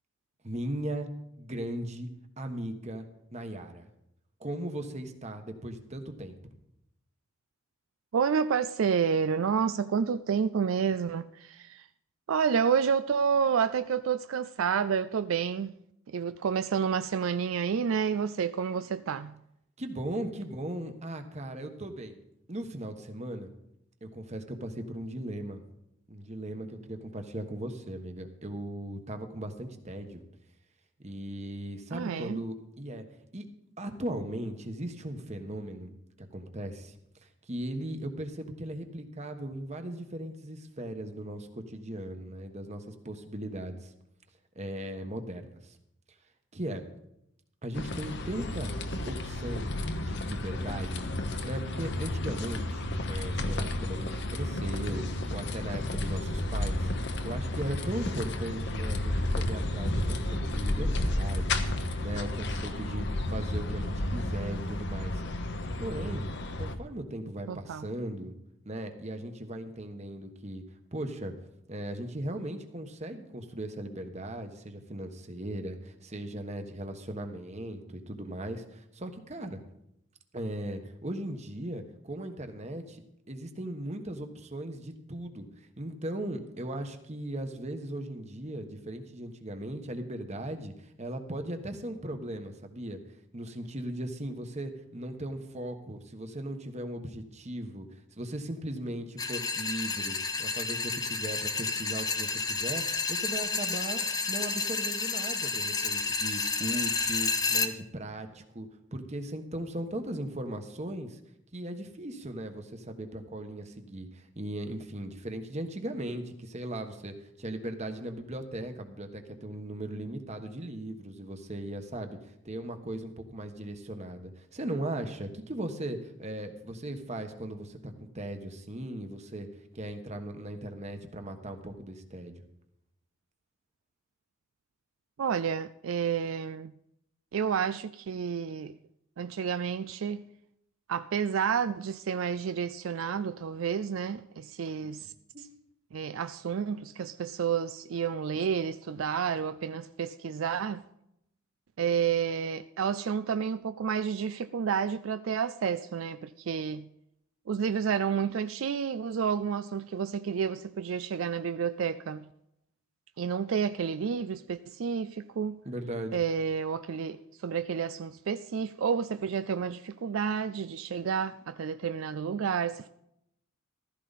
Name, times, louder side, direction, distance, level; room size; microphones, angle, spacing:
voice 1, 0.4-1.1 1.4-2.1 2.4-3.1 3.3-3.8 4.4-6.3 19.8-22.2 22.5-23.5 24.0-25.6 26.1-30.2 31.0-33.0 33.3-33.5 33.8-35.9 36.2-43.9 44.5-45.8 46.5-46.8 47.6-48.8 49.1-49.7 50.0-51.1 51.4-56.9 57.2-65.2 65.8-66.2 66.6-68.3 68.6-70.6 70.9-71.3 71.7-79.6 80.3-83.0 83.3-85.5 85.8-93.0 93.3-97.9 98.2-104.0 104.3-111.2 111.5-122.2 122.4-129.5 129.7-132.3 144.8-144.9 145.3-145.5 165.6-166.2, right 1 dB, 35° right, 1.3 m, -38 dB
voice 2, 8.1-11.9 12.3-15.7 16.1-19.3 31.9-32.4 67.5-67.9 135.2-136.7 137.3-138.7 139.2-140.2 140.9-145.1 145.4-145.5 145.9-150.8 151.8-156.9 157.5-162.2 163.2-165.6 166.1-172.9, right 7 dB, 80° right, 0.4 m, -30 dB
sound 1, 47.7-66.7, left 1 dB, 60° left, 1.1 m, -32 dB
sound 2, 99.2-107.7, left 4 dB, 20° left, 0.8 m, -31 dB
15.0 x 13.5 x 4.1 m
head